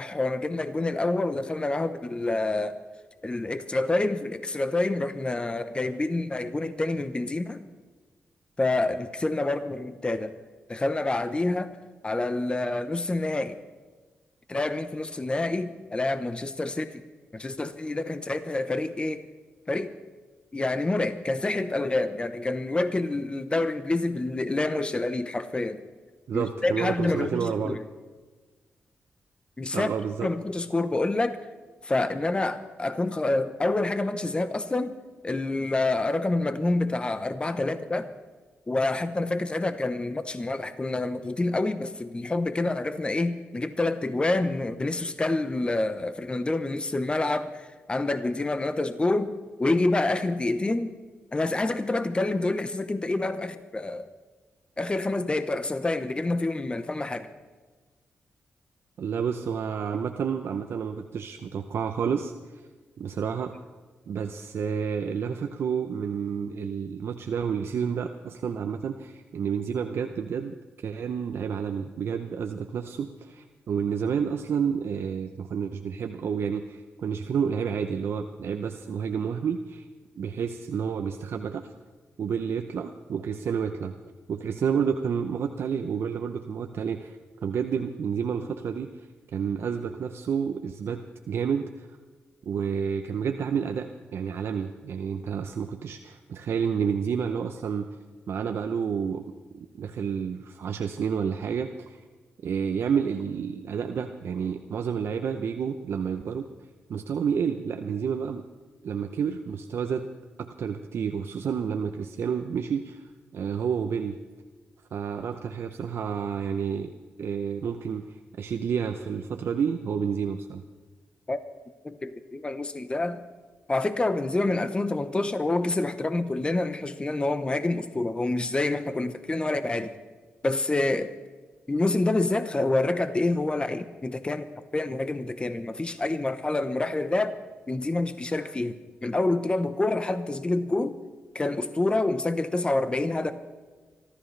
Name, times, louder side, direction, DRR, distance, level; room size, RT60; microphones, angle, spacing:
voice 1, 0.0-2.8 3.2-7.6 8.6-10.3 10.7-11.7 12.0-13.6 14.5-17.0 17.3-19.2 19.7-19.9 20.5-25.8 26.3-27.8 29.6-29.9 30.2-31.4 31.8-34.9 35.2-38.1 38.7-49.3 49.6-50.9 51.3-54.0 54.8-57.3 121.3-121.4 121.8-123.2 123.7-129.9 130.4-131.1 131.7-134.4 134.7-137.3 137.7-141.0 141.3-143.3, left 2 dB, 25° left, 10 dB, 0.9 m, -27 dB
voice 2, 26.3-27.8 29.7-30.3 59.0-62.3 63.0-63.5 64.1-79.9 80.2-81.7 82.2-83.9 84.3-87.2 87.4-88.9 89.3-91.9 92.5-97.9 98.3-99.2 99.5-102.0 102.4-106.5 106.9-108.4 108.8-110.1 110.4-113.0 113.3-114.2 114.9-116.9 117.2-120.6, right 7 dB, 75° right, 6 dB, 0.7 m, -30 dB
25.5 x 13.0 x 3.3 m, 1.3 s
cardioid pair, 70°, 4 cm